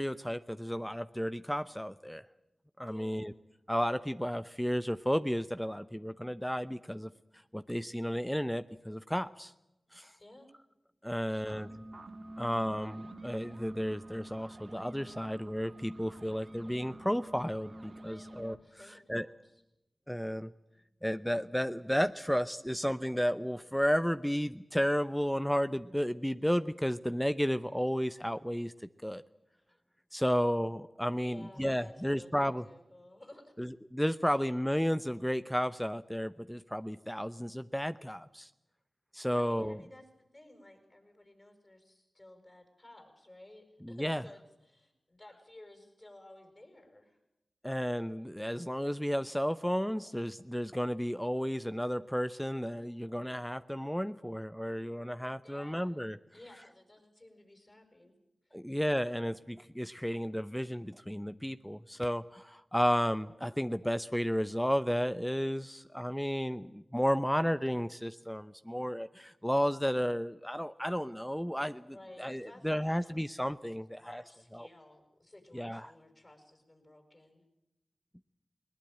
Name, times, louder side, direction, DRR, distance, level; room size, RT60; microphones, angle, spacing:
voice 1, 0.0-2.2 2.8-3.3 3.7-7.1 7.5-9.5 9.9-10.1 11.0-11.7 12.4-18.6 19.1-19.3 20.1-20.5 21.0-28.7 29.0-29.2 30.1-32.6 33.6-38.5 39.1-39.8 43.8-44.2 47.6-56.2 58.5-74.2 74.5-74.7 75.5-75.9, equal, 5° left, 13 dB, 0.7 m, -33 dB
voice 2, 2.8-3.2 10.2-10.5 11.1-11.8 18.0-19.6 31.3-33.5 39.2-47.2 55.4-55.9 56.3-58.2 71.9-73.2 74.0-77.4, left 1 dB, 30° left, 4 dB, 6.4 m, -55 dB
sound 1, 11.4-18.6, right 1 dB, 55° right, 1.9 m, -48 dB
20.5 x 19.0 x 9.1 m, 0.90 s
cardioid pair, 45°, 0 cm